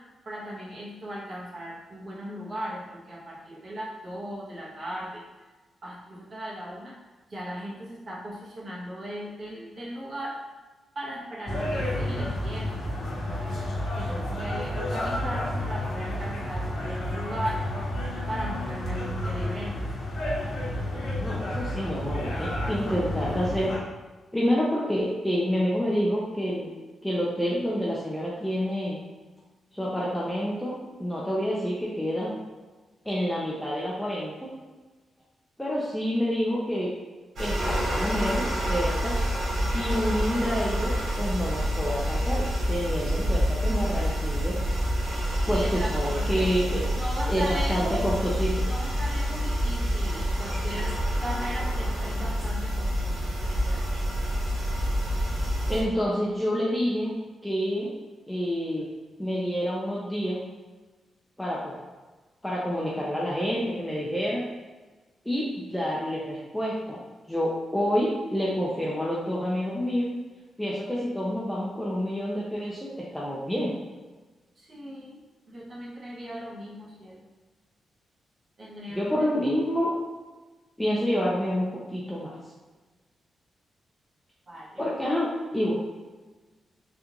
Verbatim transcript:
para también esto alcanzar buenos lugares, porque a partir de las dos de la tarde hasta la una, ya la gente se está posicionando de, de, del lugar para esperar a que se llegue el tiempo. Entonces, organizarse para poder cargar el lugar para no perder el evento. Eso sí, no, hay que intentar hacer. Primero porque eh, mi amigo me dijo que, que el hotel donde la señora tiene su apartamento, no te voy a decir que queda en la mitad de la cuarenta, pero sí me dijo que el apartamento cerca y un ingreso pues no nos puedo sacar, teniendo en cuenta que Morrancillo, pues tú sabes que es bastante costosito. Entonces yo le dije que eh, me diera unos días para, para comunicarle a la gente, que me dijera y darle respuesta. Yo hoy le confirmo a los dos amigos míos, pienso que si todos nos vamos por un millón de pesos, estamos bien. Sí, yo también creería lo mismo, ¿cierto? Tendría yo por lo mismo pienso llevarme un poquito más. Vale. ¿Por qué no? Y bueno,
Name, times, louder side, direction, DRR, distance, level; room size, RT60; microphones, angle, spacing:
voice 1, 0.2-5.2 5.8-7.0 7.3-10.4 10.9-13.5 13.9-17.6 18.3-19.9 45.5-46.7 47.0-48.1 48.7-53.8 74.6-75.2 75.5-77.2 78.6-79.3 84.5-84.9, equal, 50° right, -6 dB, 1.1 m, -38 dB
sound 1, 11.5-23.8, left 1 dB, 75° left, 1.0 m, -30 dB
voice 2, 21.2-23.8 24.3-26.7 27.0-29.0 29.7-32.4 33.0-34.5 35.6-37.0 37.4-39.2 39.7-44.6 45.5-46.8 47.3-48.7 55.7-57.9 58.3-58.9 59.2-60.5 61.4-61.8 62.4-64.5 65.3-67.0 67.3-70.1 70.6-73.8 78.9-80.0 80.8-82.3 84.8-85.7, equal, 5° left, -6 dB, 0.6 m, -28 dB
sound 2, 37.4-55.8, equal, 70° right, 1.1 m, -27 dB
3.6 x 2.4 x 2.9 m, 1.3 s
cardioid pair, 85°, 0 cm